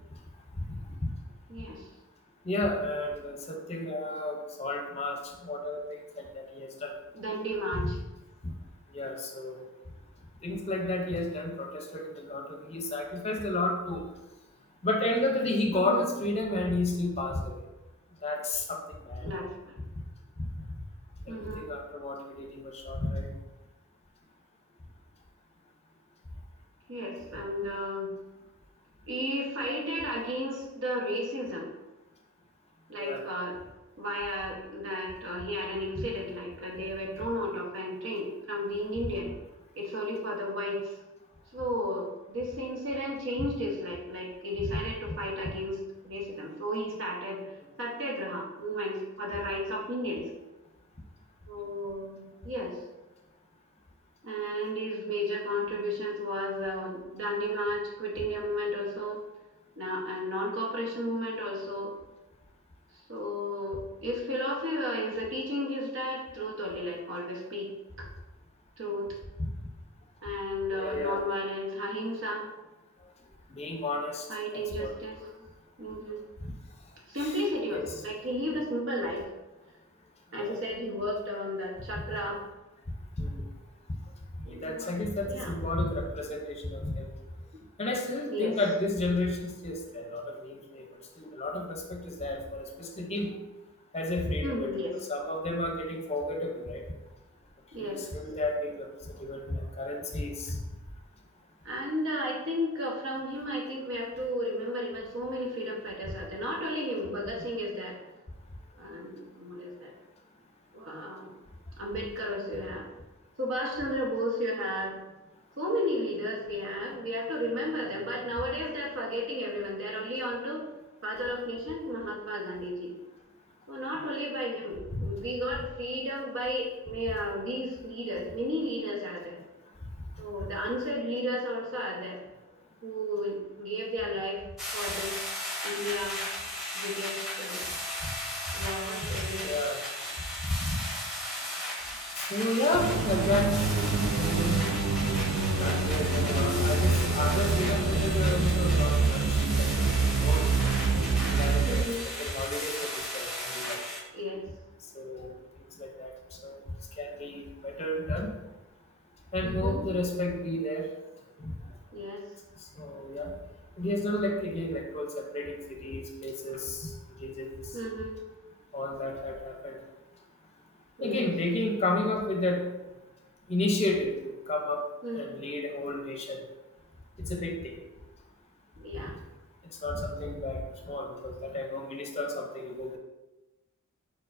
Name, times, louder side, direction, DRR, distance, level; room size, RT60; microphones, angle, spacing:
voice 1, 0.7-1.1 2.4-6.9 8.4-8.5 8.9-9.7 10.4-14.0 14.8-17.6 18.2-19.3 20.4-20.5 21.3-23.3 33.0-33.2 69.4-69.5 70.7-71.2 73.5-74.3 74.5-75.0 77.2-77.3 77.7-77.8 78.5-78.6 80.3-80.6 83.2-83.4 84.4-87.1 87.8-90.9 91.2-93.3 93.9-94.7 95.1-96.8 97.8-100.6 124.9-125.0 138.0-138.1 139.1-139.8 140.4-140.8 142.1-143.8 144.2-144.6 145.5-149.7 150.2-150.5 151.2-153.8 154.9-155.4 155.8-156.1 156.4-156.6 157.0-158.3 159.3-160.9 161.4-161.6 162.6-163.3 163.8-167.8 168.7-169.8 171.0-172.6 173.5-174.8 175.1-176.4 177.2-177.7 179.8-183.0, left 2 dB, 30° left, 2 dB, 0.6 m, -32 dB
voice 2, 1.5-1.9 7.1-8.0 15.7-16.0 19.2-19.8 21.3-21.7 26.9-28.1 29.1-31.7 32.9-33.6 34.0-39.3 39.8-41.0 41.5-47.4 47.8-50.3 51.5-52.8 54.2-59.2 59.8-61.9 63.1-67.7 68.0-68.1 68.8-69.1 70.2-72.5 74.3-75.5 75.8-76.2 77.1-79.2 80.3-82.4 84.4-85.0 85.3-85.6 88.3-88.5 94.4-94.9 97.7-98.1 101.6-108.0 108.8-109.9 110.7-111.3 111.8-112.9 113.4-115.0 115.6-120.7 121.0-122.9 123.7-129.4 130.2-132.2 132.8-134.4 134.7-135.3 135.6-136.2 136.7-137.7 138.5-139.6 146.3-146.7 151.7-152.0 154.1-154.5 159.4-159.8 161.9-162.2 167.7-168.2 171.0-171.3 175.0-175.3 178.8-179.2, equal, 60° right, -2 dB, 1.1 m, -33 dB
sound 1, 134.6-154.0, left 1 dB, ahead, 1.0 m, -36 dB
Aircraft Dive, 142.7-151.9, right 4 dB, 85° right, 0.4 m, -26 dB
4.6 x 4.5 x 2.6 m, 1.0 s
head